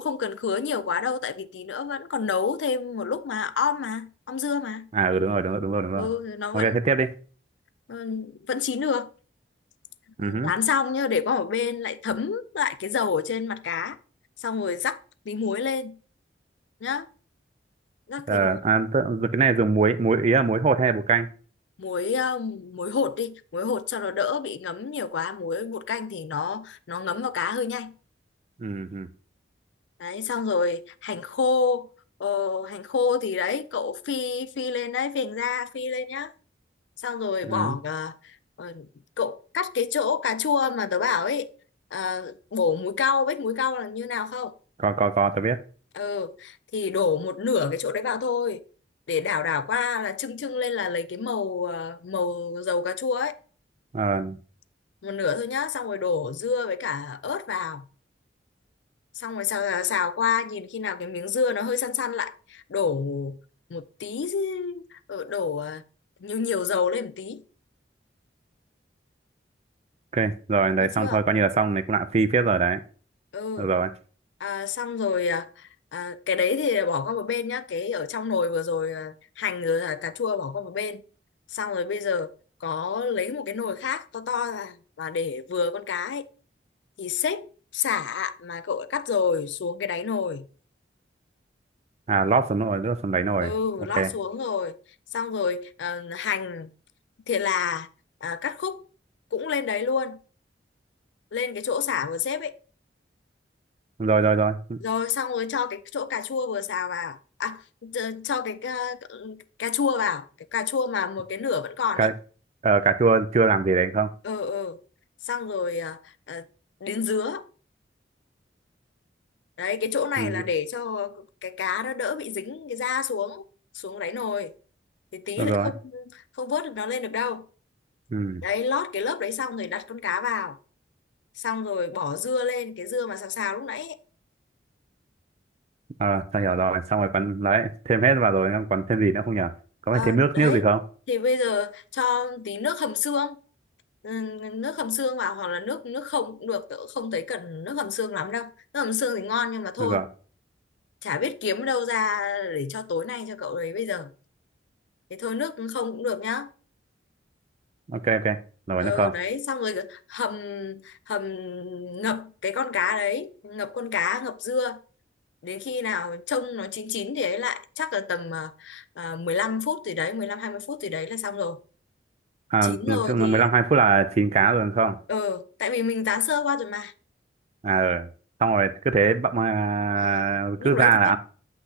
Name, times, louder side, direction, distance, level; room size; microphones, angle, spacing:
voice 1, 0.0-4.9 6.0-6.8 7.9-9.1 10.3-14.0 14.4-15.0 15.3-16.0 16.8-17.1 18.1-18.6 21.8-28.0 30.0-31.9 32.2-36.3 37.0-38.9 39.2-41.5 41.9-44.6 45.9-48.6 49.1-53.4 55.0-57.9 59.2-63.4 63.7-65.8 66.2-67.4 70.8-71.2 73.3-73.7 74.4-81.0 81.5-82.4 82.6-86.3 87.0-87.5 87.7-90.5 93.4-94.8 95.1-96.7 97.3-97.9 98.2-98.8 99.3-100.2 101.3-102.5 104.8-112.1 114.2-114.8 115.3-116.0 116.3-116.5 116.8-117.5 119.6-123.4 123.7-124.5 125.1-127.5 128.4-130.6 131.4-134.0 139.9-140.6 141.1-143.4 144.0-150.0 151.0-154.1 155.1-156.5 158.8-164.8 165.4-171.6 172.6-173.5 175.1-176.9 180.0-180.3 180.6-181.2, left 6 dB, 85° left, 0.4 m, -28 dB
voice 2, 4.9-6.1 6.5-7.1 10.2-10.5 18.3-21.3 28.6-29.1 37.5-37.8 44.8-45.6 53.9-54.4 70.1-72.8 73.6-73.9 92.1-93.5 94.0-94.1 104.0-104.8 112.0-112.1 112.6-114.1 120.2-120.4 125.4-125.7 128.1-128.4 136.0-139.5 139.9-140.8 149.8-150.1 157.9-158.4 158.7-159.1 172.5-175.0 177.6-178.1 178.4-181.2, right 4 dB, 35° right, 0.4 m, -22 dB
8.0 x 5.7 x 2.8 m
head